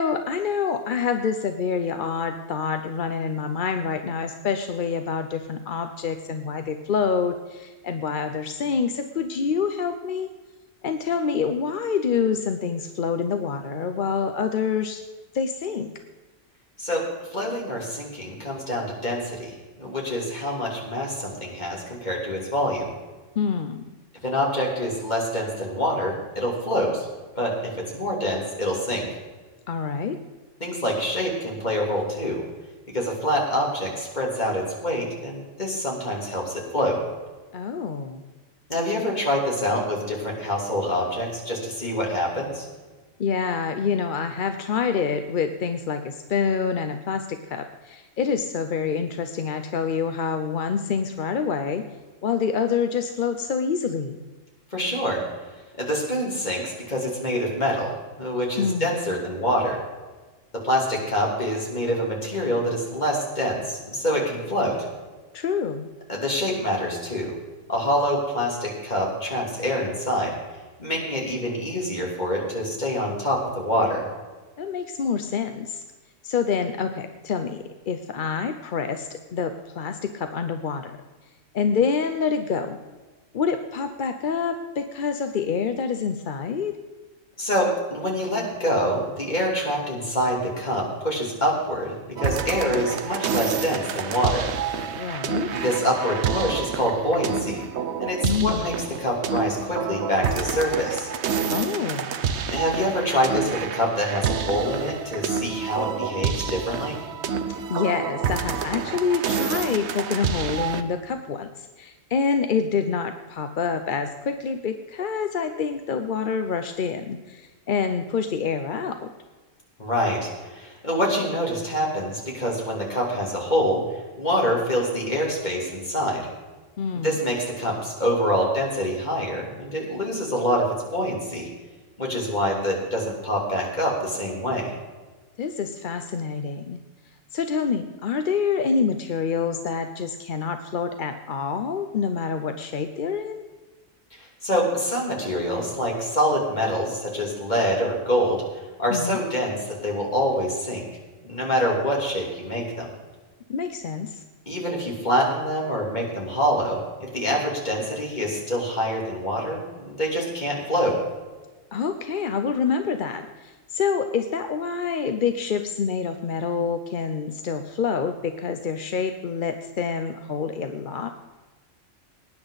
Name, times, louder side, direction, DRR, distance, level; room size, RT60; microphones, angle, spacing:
voice 1, 0.0-10.3 10.8-15.0 15.3-15.9 23.4-23.8 29.7-30.2 37.5-38.2 43.2-51.8 52.2-54.2 58.6-59.0 65.3-65.9 74.6-75.8 76.2-81.0 81.5-82.8 83.3-86.8 95.0-95.5 98.2-98.7 101.5-102.2 107.5-119.1 126.8-127.2 135.4-136.8 137.3-143.4 148.9-149.2 153.5-154.2 161.7-171.1, left 6 dB, 50° left, 7 dB, 0.7 m, -27 dB
voice 2, 17.3-19.5 19.8-22.9 24.2-27.1 27.3-29.1 30.6-32.4 32.9-37.0 38.7-42.7 54.7-55.2 55.8-57.9 58.2-59.8 60.6-64.8 66.1-67.3 67.7-70.3 70.8-74.0 87.4-94.5 95.5-97.6 98.0-98.7 99.0-101.1 102.5-107.0 119.8-123.8 124.2-126.3 127.0-131.5 132.0-134.7 144.2-148.4 148.8-150.8 151.2-152.9 154.5-161.0, equal, 35° left, -2 dB, 3.2 m, -25 dB
sound 1, 92.2-110.8, right 6 dB, 65° right, 1.0 m, -28 dB
19.0 x 9.9 x 4.0 m, 1.3 s
omnidirectional pair, 1.3 m